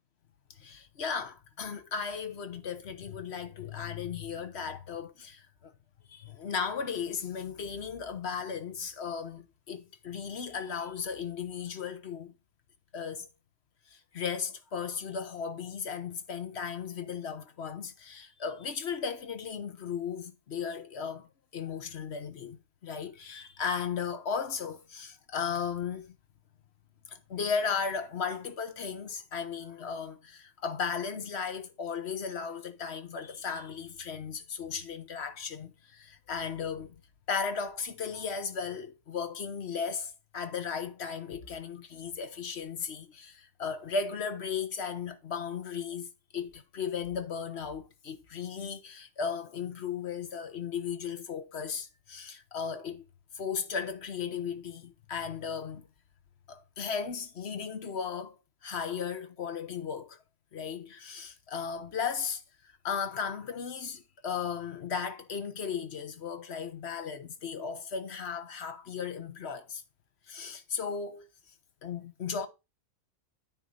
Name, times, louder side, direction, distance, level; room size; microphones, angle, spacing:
voice 1, 0.6-5.7 6.1-12.3 12.9-13.3 13.9-26.2 27.1-37.0 37.3-53.1 53.3-55.9 56.5-58.4 58.6-60.2 60.5-69.8 70.3-71.3 71.8-72.5, left 6 dB, 55° left, 1.1 m, -36 dB
9.4 x 3.8 x 5.4 m
omnidirectional pair, 1.4 m